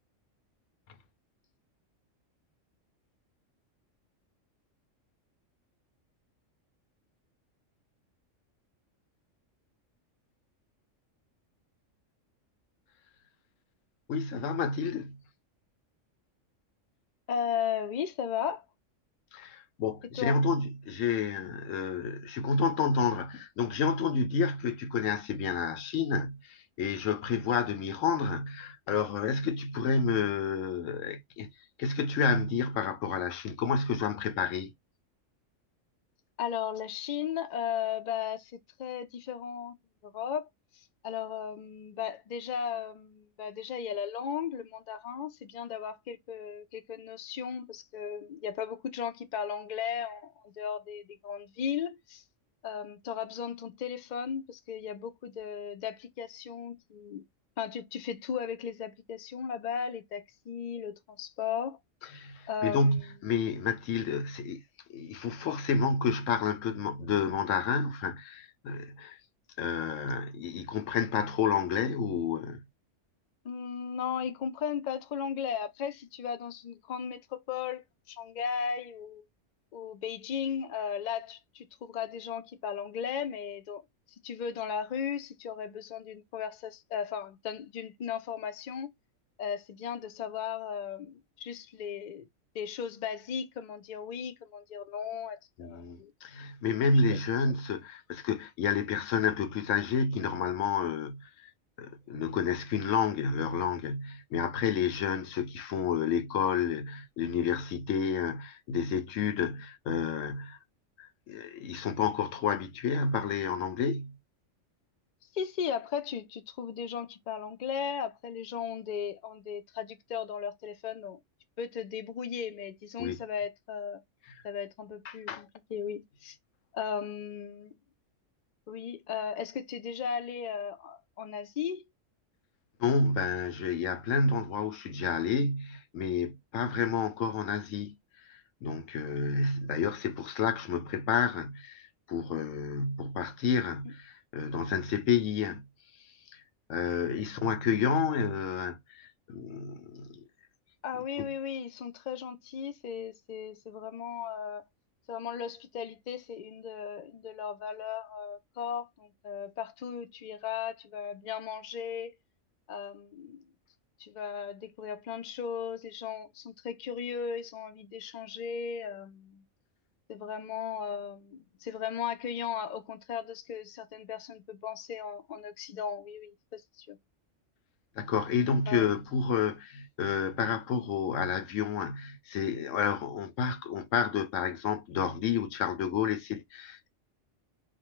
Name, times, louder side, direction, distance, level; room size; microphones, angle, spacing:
voice 1, 14.1-15.2 19.3-31.5 31.8-34.7 62.1-64.6 64.9-69.2 69.6-72.6 95.6-101.5 101.8-110.6 111.0-114.1 123.0-123.2 125.0-125.4 132.8-137.9 138.3-145.6 146.3-146.4 146.7-150.2 151.2-151.3 178.0-186.9, left 5 dB, 80° left, 0.9 m, -30 dB
voice 2, 17.3-18.6 20.1-20.3 36.4-38.5 38.8-39.7 40.0-40.4 41.0-52.2 52.6-57.2 57.6-61.8 62.5-63.1 73.4-79.3 79.7-83.8 84.2-88.9 89.4-92.3 92.5-96.1 97.1-97.2 115.3-121.2 121.6-124.0 124.4-126.4 126.7-127.7 128.7-131.8 150.8-154.6 155.1-162.1 162.7-163.4 164.0-169.4 170.1-177.0 178.7-178.9, left 8 dB, 65° left, 0.4 m, -36 dB
2.5 x 2.1 x 2.9 m
omnidirectional pair, 1.3 m